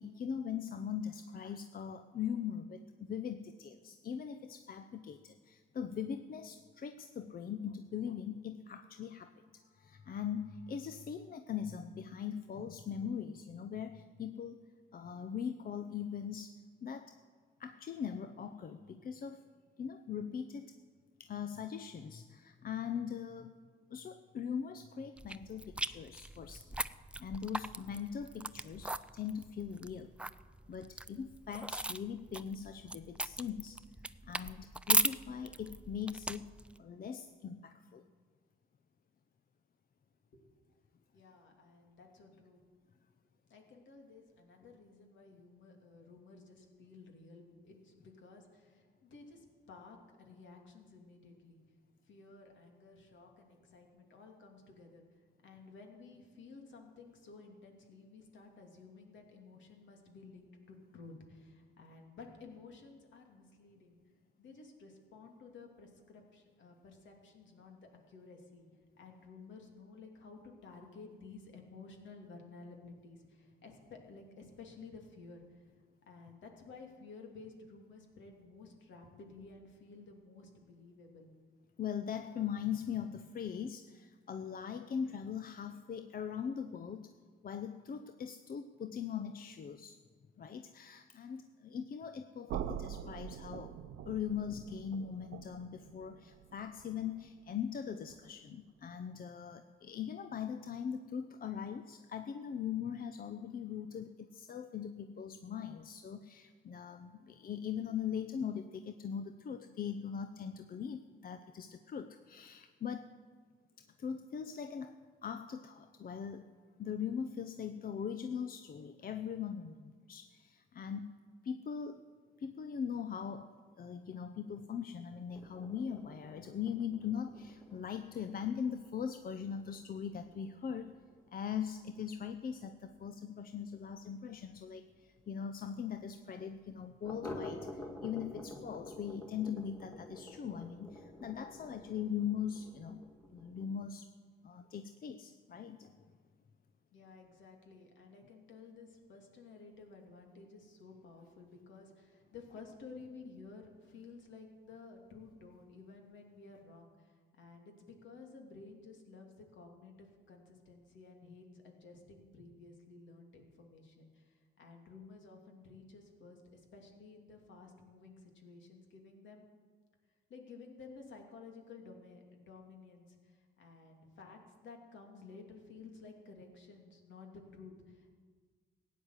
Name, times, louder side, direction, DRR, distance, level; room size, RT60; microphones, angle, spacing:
voice 1, 0.0-9.3 9.7-14.6 14.9-17.2 17.6-19.4 19.8-20.8 21.2-23.5 23.9-26.8 27.2-30.1 30.7-33.8 34.2-36.5 36.8-38.0 81.8-87.1 87.4-90.0 90.4-93.7 94.0-113.1 113.8-114.9 115.2-116.5 116.8-121.1 121.4-122.0 122.4-123.5 123.8-130.9 131.3-143.0 143.3-144.1 144.4-145.9, left 8 dB, 45° left, 9 dB, 0.7 m, -41 dB
sound 1, 25.2-36.8, right 1 dB, 5° right, 0.5 m, -38 dB
voice 2, 41.1-42.6 43.5-51.6 52.0-64.0 64.4-68.7 69.0-75.6 76.1-81.3 146.9-169.4 170.3-178.2, left 4 dB, 70° left, 2 dB, 2.9 m, -54 dB
sound 2, 92.5-98.4, right 9 dB, 80° right, 0.7 m, -45 dB
sound 3, 125.3-134.6 134.9-135.0 135.3-135.4 135.8-135.9 137.0-143.8, left 1 dB, 10° left, 2.1 m, -50 dB
15.5 x 9.4 x 8.2 m, 1.5 s
cardioid pair, 90°, 20 cm